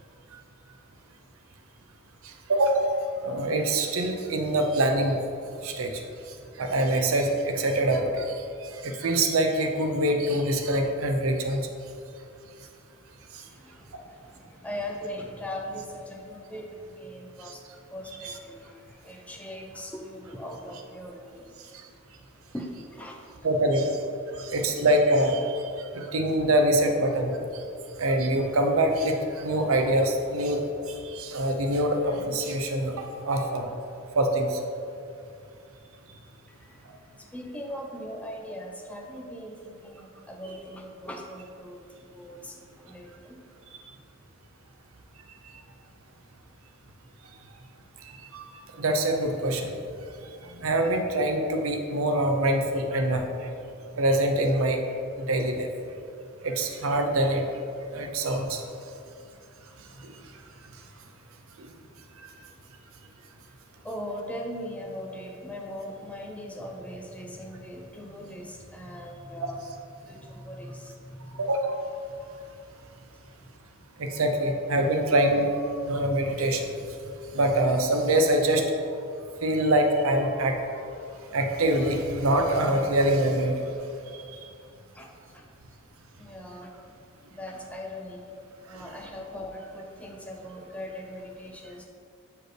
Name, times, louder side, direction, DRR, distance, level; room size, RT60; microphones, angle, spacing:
voice 1, 2.2-2.9 3.2-5.2 5.6-6.0 6.3-11.7 13.3-13.4 17.4-17.5 18.2-18.3 23.4-23.9 24.4-27.6 28.0-33.7 34.1-34.6 48.0-48.4 48.7-49.7 50.6-53.5 54.0-54.8 55.2-55.7 56.4-57.5 57.9-58.6 60.0-60.1 61.6-61.7 62.2-62.3 71.3-71.8 74.0-75.5 75.8-76.7 77.3-78.7 79.4-80.6 81.3-83.6 84.3-84.4 88.7-88.9, right 1 dB, 70° right, 4 dB, 0.7 m, -25 dB
voice 2, 13.5-21.8 22.5-23.3 24.3-24.4 36.5-44.0 63.8-69.6 70.0-71.4 73.1-73.6 84.9-85.5 86.2-87.0 87.3-88.2 88.7-91.9, equal, 5° left, 0 dB, 0.5 m, -40 dB
7.6 x 4.7 x 3.3 m, 2.5 s
head